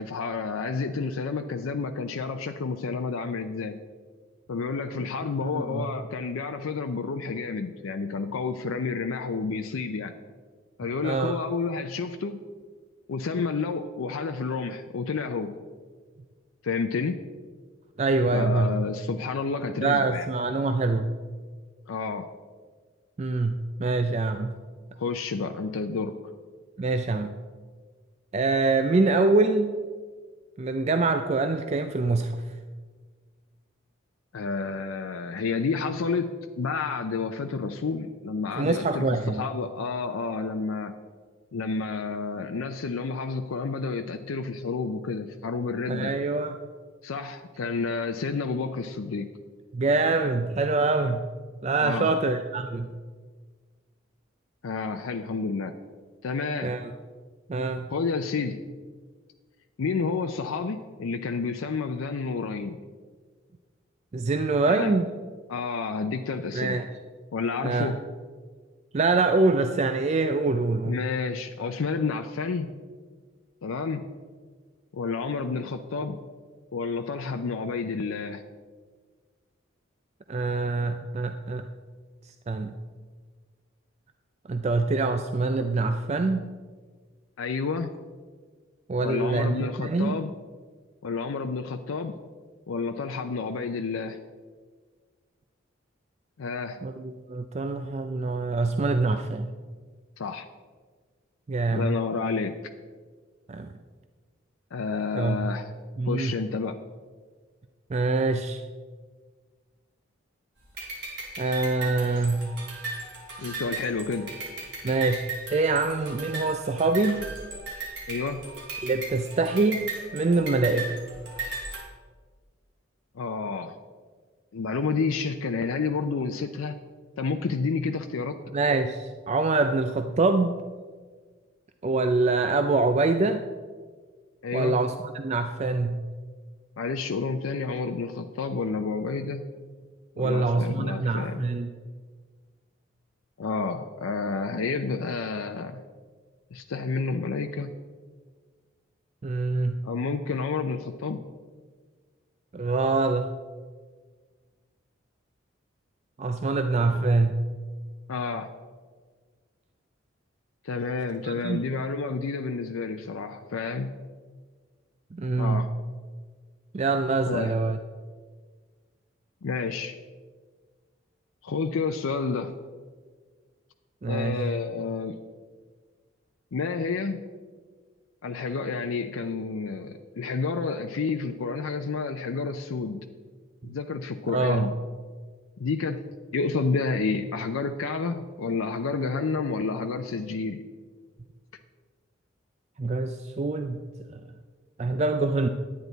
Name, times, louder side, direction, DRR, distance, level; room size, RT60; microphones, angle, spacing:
voice 1, 0.0-3.8 4.5-10.1 10.8-12.4 13.1-15.5 16.6-17.2 18.3-20.3 21.9-22.3 25.0-26.1 34.3-36.3 36.6-40.9 41.5-46.1 47.0-49.3 51.8-52.1 54.6-55.7 56.2-56.8 57.9-58.6 59.8-62.8 64.7-64.9 65.5-66.8 67.3-68.0 70.9-72.7 73.6-74.0 74.9-76.2 76.7-78.4 87.4-87.9 89.0-90.3 91.0-92.2 92.7-94.2 96.4-96.8 100.2-100.5 101.7-102.5 104.7-105.7 106.1-106.8 113.4-114.3 118.1-118.4 123.1-123.8 124.5-126.8 127.2-128.4 134.4-134.8 136.8-139.4 140.2-141.4 143.4-145.8 146.5-147.7 149.8-151.2 158.1-158.5 160.6-164.0 165.4-165.7 167.3-167.5 169.4-170.0 171.4-172.5 174.1-175.2 176.5-177.2 178.2-183.1 183.6-184.7 185.6-186.0 186.3-190.6, left 4 dB, 90° left, 7 dB, 0.5 m, -30 dB
voice 2, 5.4-5.9 11.0-11.3 18.0-18.8 19.8-21.1 23.2-24.6 26.8-27.3 28.3-29.7 30.6-32.4 38.6-39.5 45.9-46.6 49.7-51.2 51.6-52.9 56.6-56.9 57.5-57.9 64.1-65.1 66.5-66.8 67.6-67.9 68.9-71.0 80.3-81.6 82.5-82.7 84.5-86.5 88.9-90.2 96.8-99.5 101.5-102.0 103.5-103.7 105.1-105.4 106.0-106.3 107.9-108.6 111.4-112.4 114.8-117.2 118.8-119.9 120.1-121.0 128.5-130.5 131.8-133.4 134.5-136.0 140.2-141.7 149.2-149.8 152.5-153.3 156.2-157.4 161.2-161.6 165.1-165.6 166.7-167.8 174.0-174.4 183.6-183.7 184.3-184.7 192.8-193.8 194.1-194.2 194.8-195.5, right 3 dB, 30° right, 8 dB, 0.3 m, -25 dB
sound 1, 110.8-121.8, right 3 dB, 55° right, 3.4 m, -37 dB
10.0 x 9.3 x 4.0 m, 1.5 s
head